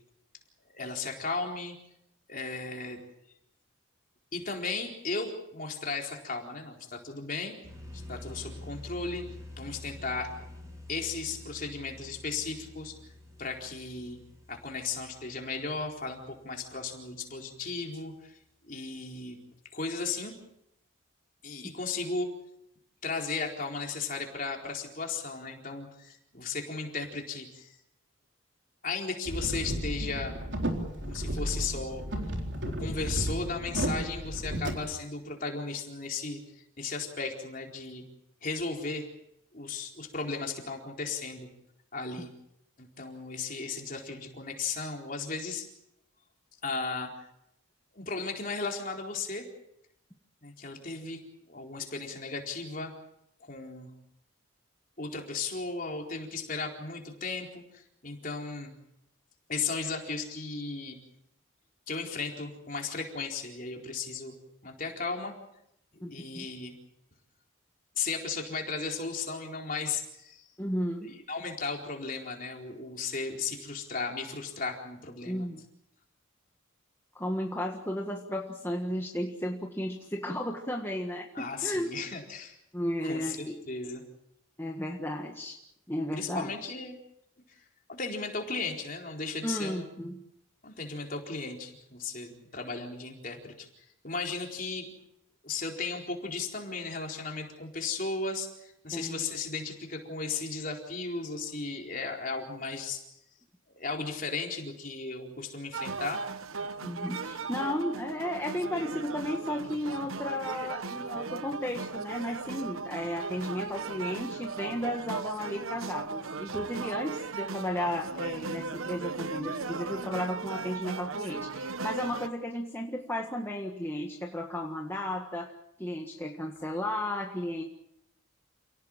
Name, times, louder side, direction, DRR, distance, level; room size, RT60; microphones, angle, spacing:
voice 1, 0.7-1.8 2.3-3.0 4.3-7.5 7.9-9.2 9.6-10.3 10.9-13.0 13.4-14.2 14.5-18.3 18.7-19.4 19.7-20.3 21.4-22.3 23.0-27.8 28.8-30.4 31.0-32.0 32.6-36.4 36.8-38.0 38.4-39.1 39.5-41.5 41.9-42.3 42.8-45.7 46.6-47.3 47.9-49.5 50.4-51.2 51.5-52.9 53.5-53.9 55.0-58.7 59.5-61.0 61.9-64.4 64.6-65.3 66.0-66.8 68.0-70.4 71.0-75.5 81.3-82.6 83.0-84.0 86.1-87.0 87.5-87.6 87.9-90.1 90.6-94.9 95.4-103.0 103.7-106.2, left 4 dB, 40° left, 1 dB, 4.3 m, -35 dB
sound 1, 7.6-17.1, left 2 dB, 15° right, 4.7 m, -48 dB
sound 2, 29.3-34.7, right 1 dB, 60° right, 4.1 m, -33 dB
voice 2, 66.0-66.4 70.6-71.1 75.2-75.6 77.1-81.9 82.7-83.6 84.6-85.6 85.9-86.5 89.4-90.2 98.9-99.2 106.8-125.5 125.8-127.6, left 1 dB, 10° left, 1 dB, 1.7 m, -34 dB
sound 3, 105.7-122.3, right 4 dB, 85° right, 1.2 m, -37 dB
29.0 x 18.0 x 7.5 m, 0.78 s
head